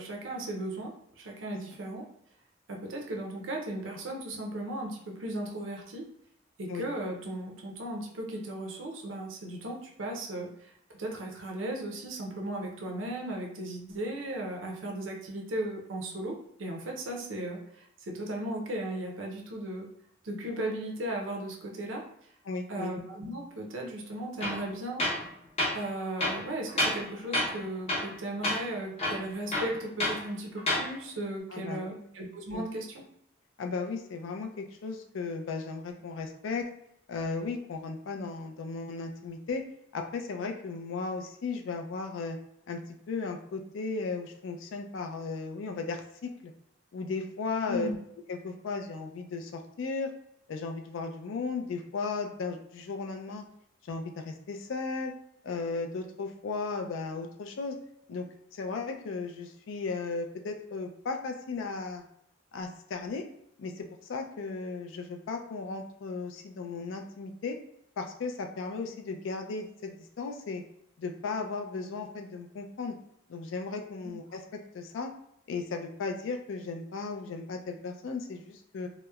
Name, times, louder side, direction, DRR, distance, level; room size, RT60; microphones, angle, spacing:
voice 1, 0.0-2.1 2.7-6.0 6.6-10.7 11.0-19.9 20.2-22.0 22.7-25.0 25.7-33.0 47.7-48.0 74.0-74.1, right 1 dB, 80° right, 1 dB, 0.6 m, -36 dB
voice 2, 22.5-22.9 31.5-32.1 32.5-32.7 33.6-36.7 37.1-39.6 39.9-42.4 42.7-42.8 43.1-46.5 46.9-47.9 48.3-50.1 50.5-53.4 53.8-55.1 55.4-57.8 58.1-58.3 58.5-62.0 62.5-63.2 63.6-67.6 68.0-70.6 71.0-73.0 73.3-74.4 74.7-75.1 75.5-78.9, left 4 dB, 80° left, 4 dB, 0.4 m, -35 dB
Tools, 24.4-24.6 25.0-25.3 25.6-25.8 26.2-27.1 27.3-27.6 27.9-28.2 28.4-28.6 29.0-30.2 30.6-30.9, left 1 dB, 35° left, 0.7 m, -29 dB
2.8 x 2.0 x 2.3 m, 0.74 s
head